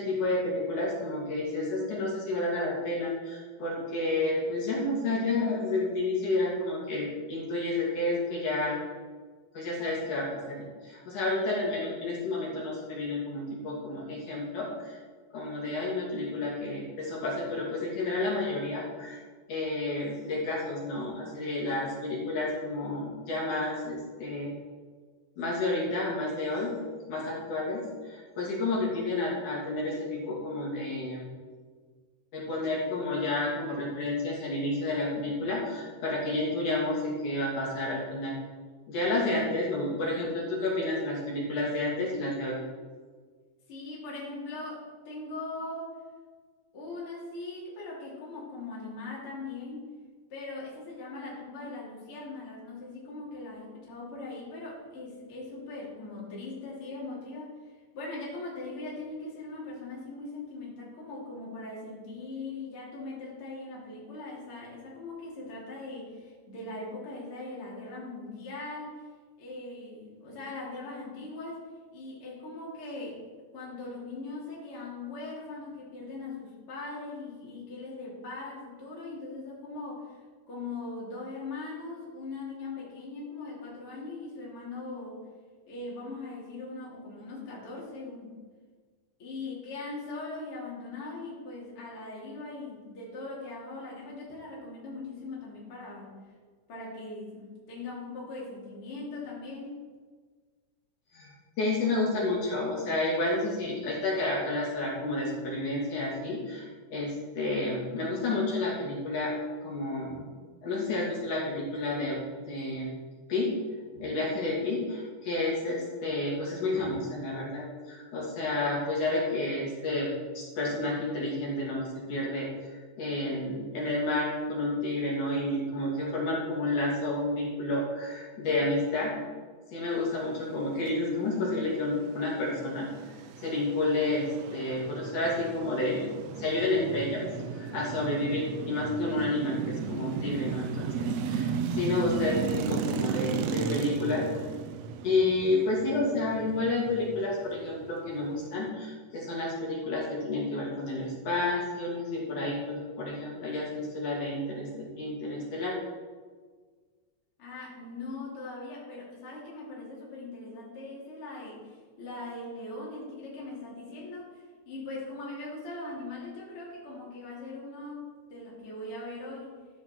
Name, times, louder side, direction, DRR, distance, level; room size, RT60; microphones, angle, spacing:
voice 1, 0.0-8.8 9.5-15.0 15.3-19.2 19.5-24.5 25.4-26.7 27.1-31.3 32.3-38.3 38.9-42.6 101.1-101.3 101.6-109.3 109.6-110.2 110.6-112.2 112.5-112.9 113.3-113.5 114.0-120.1 120.3-121.8 122.1-129.1 129.7-132.9 133.4-137.2 137.5-141.5 141.8-144.3 145.0-155.8, left 2 dB, 65° left, -5 dB, 4.1 m, -30 dB
voice 2, 43.7-46.0 46.7-49.9 50.3-69.0 69.4-71.6 71.9-73.2 73.5-80.2 80.5-85.2 85.7-88.3 89.2-96.1 96.7-99.8 157.4-168.0 168.3-169.6, left 2 dB, 40° left, -5 dB, 3.6 m, -40 dB
sound 1, 131.9-148.7, right 6 dB, 85° right, 1.4 m, -35 dB
13.5 x 9.2 x 4.4 m, 1.5 s
omnidirectional pair, 3.8 m